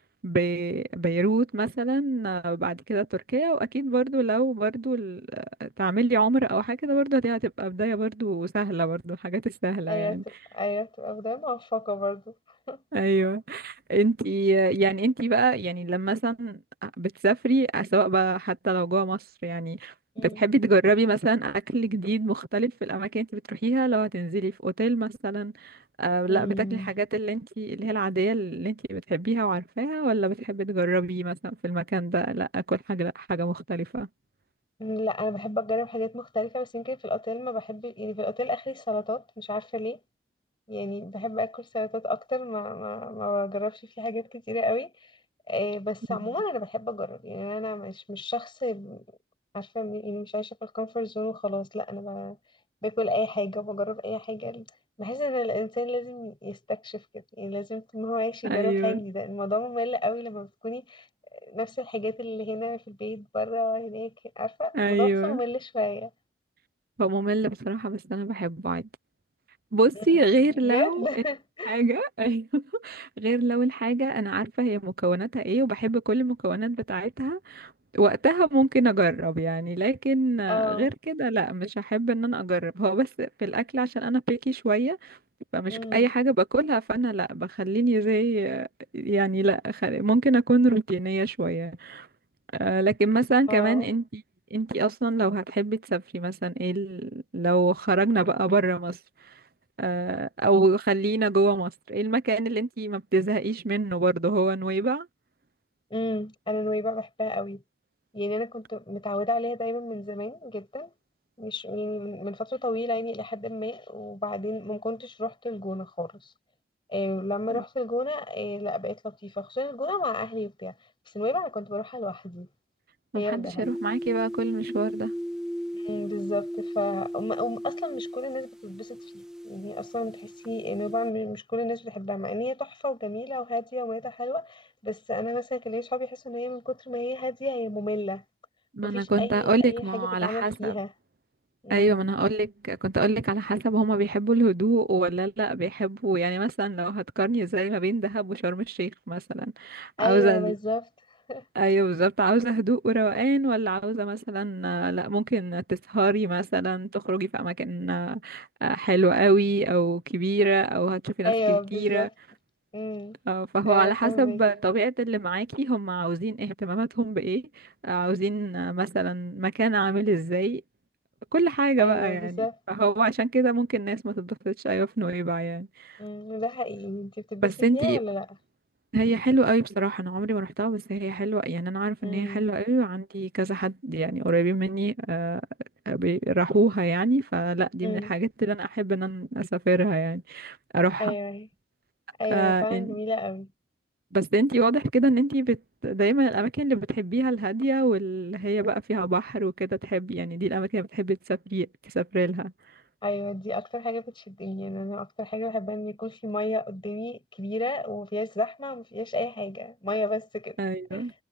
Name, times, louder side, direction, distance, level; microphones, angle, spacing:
voice 1, 0.2-10.2 12.9-19.9 20.2-34.1 46.1-46.3 58.4-59.0 64.7-65.4 67.0-68.9 69.7-71.1 71.7-85.2 85.5-88.7 88.9-92.1 92.5-94.2 94.5-99.0 99.8-105.1 117.5-117.6 123.1-125.1 138.7-140.7 141.7-150.5 151.5-162.1 163.3-170.6 171.3-176.0 177.4-178.0 178.9-185.4 185.9-191.1 192.3-193.0 194.1-201.7 201.9-202.5 210.6-211.1, right 3 dB, 55° right, 0.9 m, -25 dB
voice 2, 9.9-12.3 12.7-12.8 20.2-20.4 26.3-26.9 34.8-40.0 40.7-45.1 45.5-49.0 49.5-52.4 52.8-54.7 55.0-61.1 61.4-66.1 69.9-70.0 70.6-71.8 80.5-80.9 85.7-86.1 93.5-93.9 105.9-107.6 108.1-110.9 111.4-116.1 116.9-120.7 121.1-122.5 123.1-123.7 125.7-138.2 138.8-140.9 141.6-142.1 150.0-150.8 151.3-151.4 161.2-162.1 162.7-163.2 163.7-164.4 171.8-172.5 176.0-178.3 182.0-182.4 187.8-188.1 191.0-191.5 192.2-193.5 203.0-210.6 210.9-211.0, left 1 dB, 30° left, 6.6 m, -31 dB
sound 1, 123.6-131.1, equal, 5° right, 2.3 m, -36 dB
head